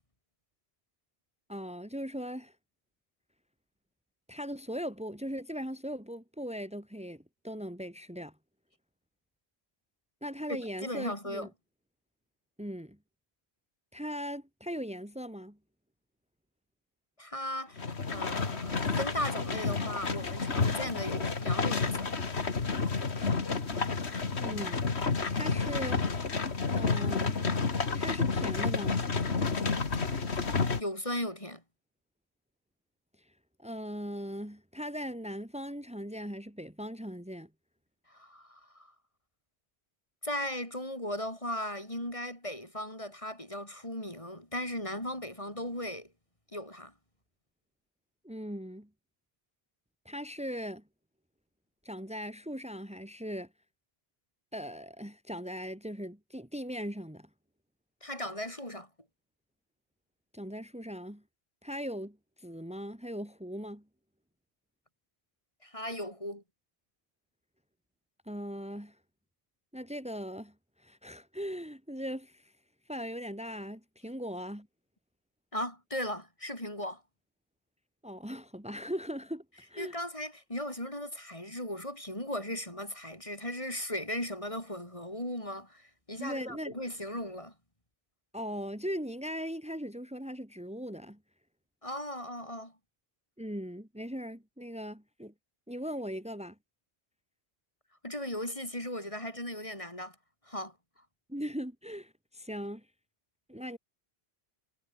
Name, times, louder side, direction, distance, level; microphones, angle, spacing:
voice 1, 1.5-2.6 4.3-8.4 10.2-11.5 12.6-13.0 13.9-15.6 24.4-26.1 26.8-29.0 33.2-33.3 33.6-37.5 48.2-48.9 50.1-50.8 51.8-53.5 54.5-57.3 60.3-61.2 61.6-63.8 68.3-69.0 69.7-72.5 72.9-74.7 78.0-80.0 86.2-86.8 88.3-91.2 93.4-95.3 95.7-96.6 101.3-102.9 103.5-103.8, equal, 5° right, 3.4 m, -39 dB
voice 2, 10.5-11.5 17.2-22.1 30.8-31.6 38.1-38.9 40.2-46.1 46.5-46.9 58.0-58.9 65.6-66.4 75.5-77.0 79.8-87.5 91.8-92.7 98.0-100.1 100.5-100.7, left 1 dB, 30° left, 6.3 m, -37 dB
sound 1, 17.8-30.8, left 4 dB, 75° left, 2.3 m, -30 dB
omnidirectional pair, 1.1 m